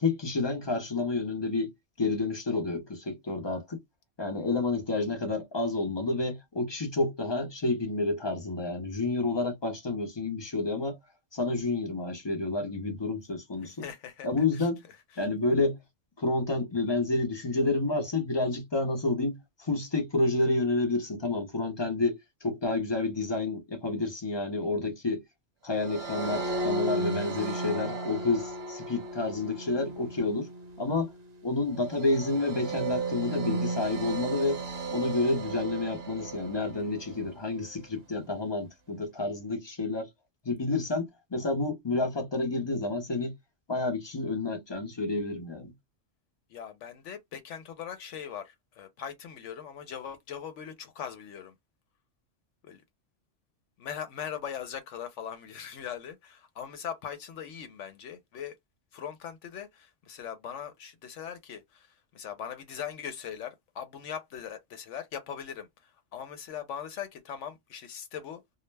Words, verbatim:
tek kişiden karşılama yönünde bir geri dönüşler oluyor bu sektörde artık. Yani eleman ihtiyacı ne kadar az olmalı ve o kişi çok daha şey bilmeli tarzında, yani junior olarak başlamıyorsun gibi bir şey oluyor ama sana junior maaş veriyorlar gibi bir durum söz konusu. Ya bu yüzden yani böyle frontend ve benzeri düşüncelerin varsa birazcık daha nasıl diyeyim full stack projelere yönelebilirsin. Tamam, frontend'i çok daha güzel bir dizayn yapabilirsin, yani oradaki kayan ekranlar, tıklamalar ve benzeri şeyler, o hız, speed tarzındaki şeyler okey olur. Ama onun database'in ve backend hakkında da bilgi sahibi olmalı ve ona göre düzenleme yapmalısın. Yani nereden ne çekilir, hangi script ya daha mantıklıdır tarzındaki şeyler bilirsen mesela bu mülakatlara girdiğin zaman seni bayağı bir kişinin önüne açacağını söyleyebilirim yani. Ya bende backend olarak şey var. Python biliyorum ama Java Java böyle çok az biliyorum. Böyle mer- merhaba yazacak kadar falan biliyorum yani. Ama mesela Python'da iyiyim bence ve frontend'de de mesela bana şu deseler ki mesela bana bir dizayn gösterirler. Abi bunu yap deseler yapabilirim. Ama mesela bana deseler ki tamam işte site bu.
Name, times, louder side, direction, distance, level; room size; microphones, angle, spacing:
voice 1, 0.0-3.8 4.2-11.0 11.3-13.8 14.2-14.8 15.2-15.8 16.2-25.2 25.6-30.5 30.8-31.1 31.4-34.6 34.9-40.1 40.4-43.3 43.7-45.7, left 3 dB, 35° left, 0.4 m, -29 dB
voice 2, 13.6-14.3 14.5-14.7 15.1-15.2 46.5-51.5 52.6-52.8 53.8-58.5 58.9-68.4, left 8 dB, 75° left, 0.9 m, -40 dB
sound 1, 25.8-37.1, right 2 dB, 60° right, 0.9 m, -35 dB
2.3 x 2.1 x 3.1 m
omnidirectional pair, 1.3 m